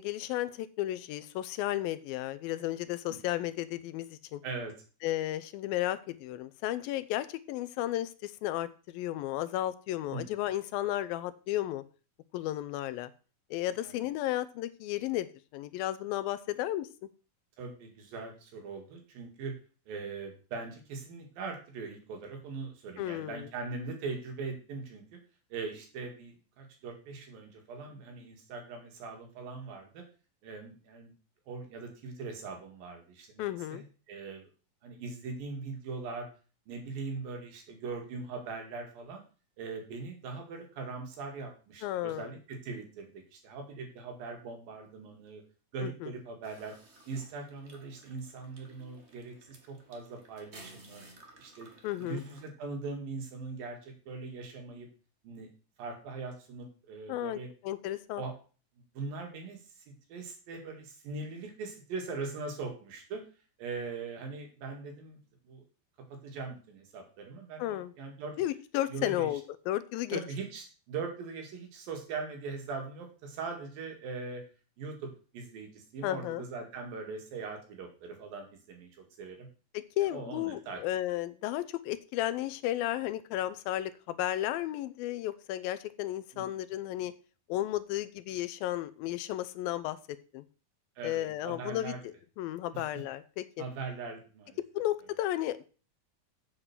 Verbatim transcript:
Gelişen teknoloji, sosyal medya, biraz önce de sosyal medya dediğimiz için, Evet. eee, şimdi merak ediyorum. Sence gerçekten insanların stresini arttırıyor mu, azaltıyor mu? Hımm. Acaba insanlar rahatlıyor mu bu kullanımlarla? Eee, ya da senin hayatındaki yeri nedir? Hani, biraz bundan bahseder misin? Tabii, güzel bir soru oldu. Çünkü, eee, bence kesinlikle arttırıyor. İlk olarak onu söyleyeyim. Yani, ben Hımm. kendimde tecrübe ettim çünkü. Eee, işte, bir kaç dört beş yıl önce falan, hani, Instagram hesabım falan vardı. Emm, yani, or ya da Twitter hesabım vardı, işte, Hı hı. neyse. Eee, hani, izlediğim videolar, ne bileyim, böyle, işte, gördüğüm haberler falan, eee, beni daha böyle karamsar yapmıştı. Ha. Özellikle Twitter'daki, işte, habire bir haber bombardımanı, Hı garip hı. garip haberler. Instagram'da da, işte, insanların o gereksiz çok fazla paylaşımı, işte, Hı hı. yüz yüze tanıdığım bir insanın gerçekte öyle yaşamayıp, ni farklı hayat sunup, eee, Ha, böyle, çok enteresan. o bunlar beni stresle, böyle, sinirlilikle stres arasına sokmuştu. Eee, hani, ben dedim bu kapatacağım bütün hesaplarımı. Ben o, Hımm. yani, dört Ve üç dört yılı sene geç oldu. dört yılı Tabii, geçti. hiç dört yılı geçti, hiç sosyal medya hesabım yok da sadece, eee, YouTube izleyicisiyim. Hı Orada da hı. zaten, böyle, seyahat vlogları falan izlemeyi çok severim. Ya, o Peki, onları bu, takip eee, daha çok etkilendiğin şeyler, hani, karamsarlık, haberler miydi yoksa gerçekten Hı. insanların, hani, olmadığı gibi yaşan yaşamasından bahsettin. Evet, Eee, ama buna bir de haberlerdi. Hımm, haberler. Peki. Haberlerdi Peki, bu maalesef, evet. noktada, hani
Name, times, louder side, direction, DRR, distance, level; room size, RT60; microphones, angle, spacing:
voice 1, 0.0-4.4 5.0-11.8 12.3-13.1 13.5-15.3 15.5-16.9 23.0-23.5 33.4-33.8 41.8-42.3 45.8-46.1 51.8-52.2 57.1-58.2 67.6-67.9 68.4-69.4 69.7-70.2 76.0-76.4 79.7-87.1 87.5-90.0 90.3-90.4 91.0-93.6 94.7-95.6, left 14 dB, 85° left, 13 dB, 2.5 m, -33 dB
voice 2, 4.4-4.7 10.1-10.3 13.8-14.0 17.6-19.5 19.9-25.2 25.5-30.0 30.4-31.1 31.5-34.5 34.8-36.3 36.7-39.2 39.6-45.4 45.7-46.7 47.1-51.0 51.4-51.7 52.0-54.9 55.2-55.5 55.8-57.5 58.2-58.3 58.9-59.6 60.1-63.2 63.6-65.7 66.1-68.4 68.9-69.3 70.1-74.4 74.8-79.5 80.0-80.8 86.3-86.5 91.0-92.0 92.7-92.9 93.6-94.6, right 4 dB, 75° right, 3 dB, 3.9 m, -41 dB
sound 1, 46.4-52.4, right 2 dB, 35° right, 1.1 m, -56 dB
8.1 x 7.8 x 6.0 m, 0.37 s
omnidirectional pair, 4.1 m